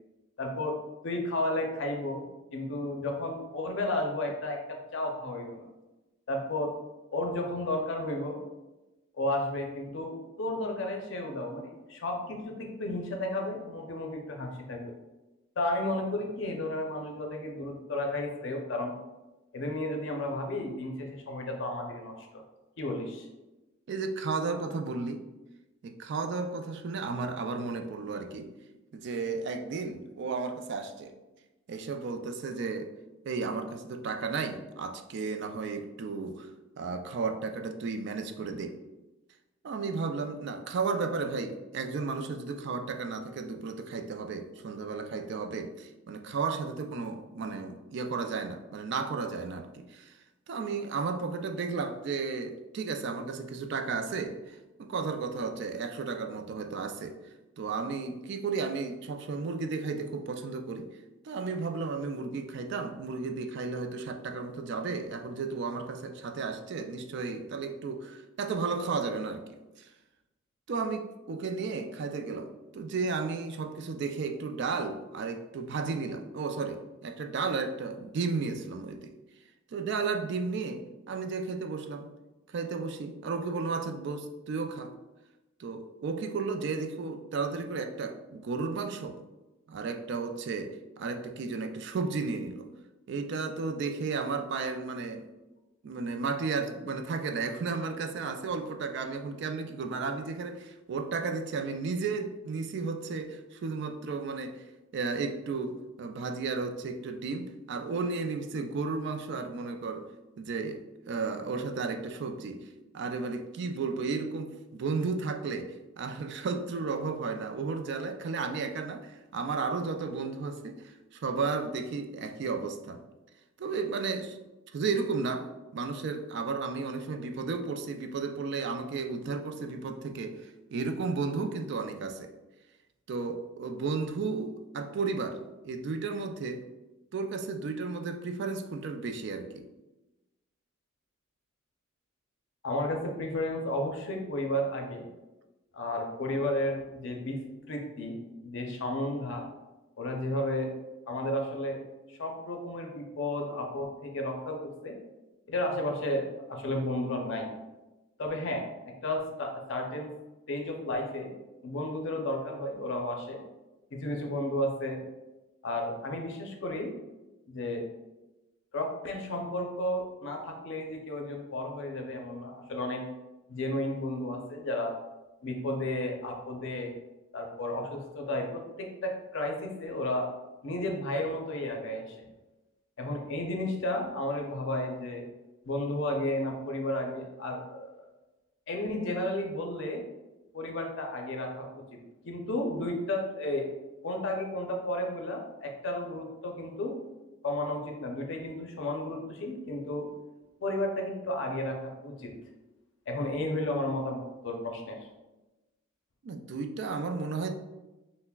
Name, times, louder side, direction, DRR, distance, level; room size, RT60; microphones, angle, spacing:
voice 1, 0.4-0.8 1.0-5.7 6.3-6.7 7.1-8.4 9.2-14.9 15.6-18.9 19.5-22.4 22.8-23.3 142.6-145.1 145.7-148.2 148.4-149.5 150.0-150.7 151.1-151.8 152.1-155.0 155.5-157.5 158.2-160.1 160.5-161.3 161.6-163.4 163.9-165.0 165.6-166.9 167.5-167.8 168.7-173.0 173.5-174.9 175.4-176.9 177.3-180.3 180.6-182.3 183.0-185.2 185.7-187.9 188.7-190.0 190.5-192.0 192.2-193.7 194.0-196.9 197.4-200.1 200.6-202.3 203.1-205.0, left 1 dB, 65° left, 2 dB, 0.5 m, -33 dB
voice 2, 23.9-25.2 25.8-28.5 28.9-31.1 31.7-32.9 33.3-36.5 36.8-38.8 39.6-50.2 50.5-57.2 57.6-60.9 61.2-69.9 70.7-79.1 79.7-82.1 82.5-84.9 85.6-89.2 89.7-92.7 93.1-95.3 95.8-104.7 104.9-110.1 110.4-112.7 112.9-123.0 123.6-124.4 124.7-132.3 133.1-136.7 137.1-139.7 206.2-207.5, right 4 dB, 60° right, 7 dB, 0.3 m, -33 dB
5.6 x 2.1 x 2.2 m, 1.0 s
head